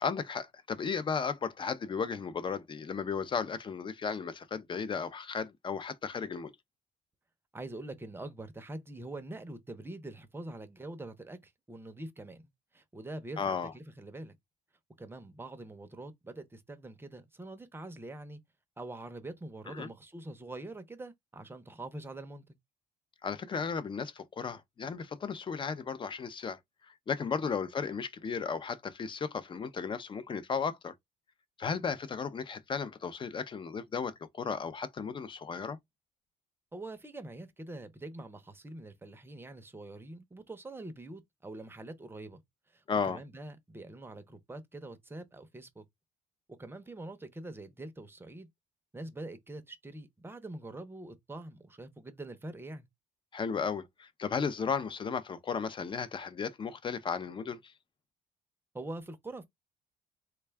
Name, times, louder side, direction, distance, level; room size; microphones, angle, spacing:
voice 1, 0.0-6.5 13.4-13.7 19.7-19.9 23.2-26.6 27.1-30.9 31.6-35.8 42.9-43.2 53.3-57.7, left 6 dB, 30° left, 0.5 m, -35 dB
voice 2, 7.5-14.3 15.0-18.4 18.8-22.5 27.4-27.6 36.7-42.4 42.7-45.8 46.5-48.5 48.9-52.9 58.7-59.4, right 2 dB, 15° right, 0.6 m, -44 dB
3.4 x 2.3 x 3.3 m
cardioid pair, 110°, 17 cm